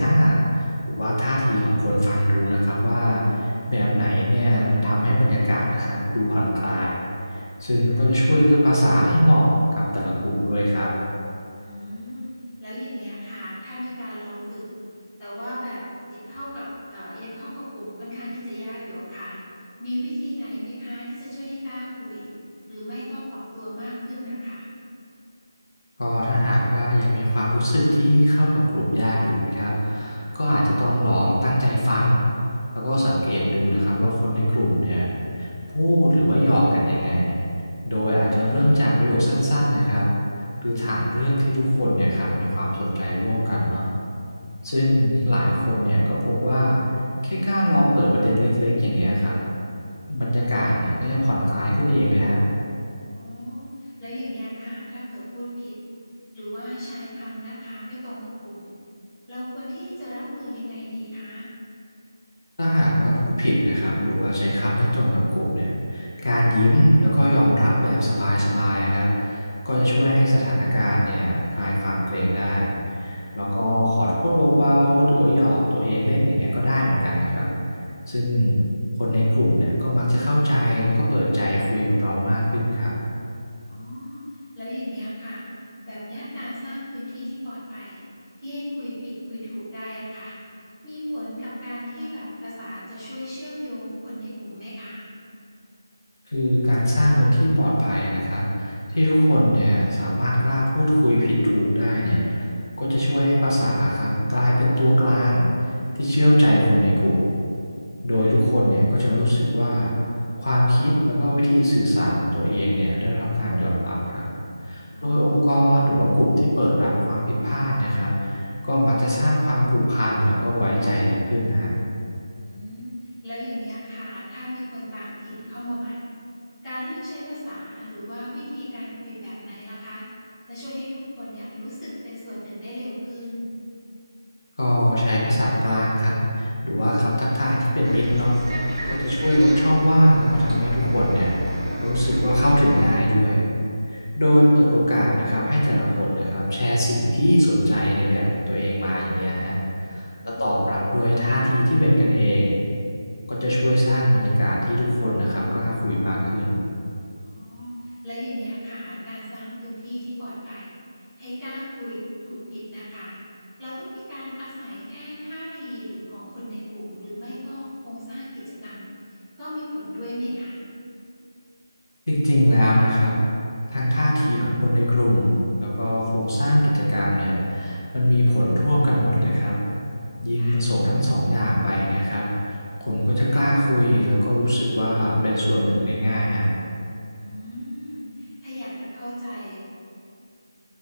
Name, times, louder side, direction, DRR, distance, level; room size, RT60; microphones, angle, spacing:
voice 1, 0.0-7.0 7.3-10.9 26.0-32.2 32.7-37.4 37.8-40.1 40.6-43.9 44.6-49.4 50.1-52.4 62.6-77.5 78.1-78.6 79.0-82.9 96.3-102.5 102.8-107.2 108.0-109.9 110.4-114.2 114.6-121.7 134.6-138.4 138.9-143.4 143.9-152.6 153.3-156.6 172.1-173.1 173.7-179.6 180.2-186.5, equal, 50° left, -6 dB, 0.5 m, -21 dB
voice 2, 11.6-12.3 12.6-14.6 15.2-15.8 16.0-19.3 19.8-22.3 22.7-24.6 44.6-44.8 53.1-55.7 56.3-58.7 59.3-61.5 73.4-73.9 83.7-88.0 88.4-90.3 90.8-95.0 108.2-108.3 114.9-115.5 122.4-126.1 126.6-130.0 130.5-133.5 139.2-139.3 150.2-150.6 157.2-163.2 163.6-168.9 169.4-170.6 180.3-180.6 187.2-189.5, equal, ahead, -23 dB, 0.5 m, -35 dB
Bus, 137.8-143.0, right 1 dB, 85° right, 0.4 m, -30 dB
2.8 x 2.0 x 2.3 m, 2.4 s
figure-of-eight pair, 180°, 2 cm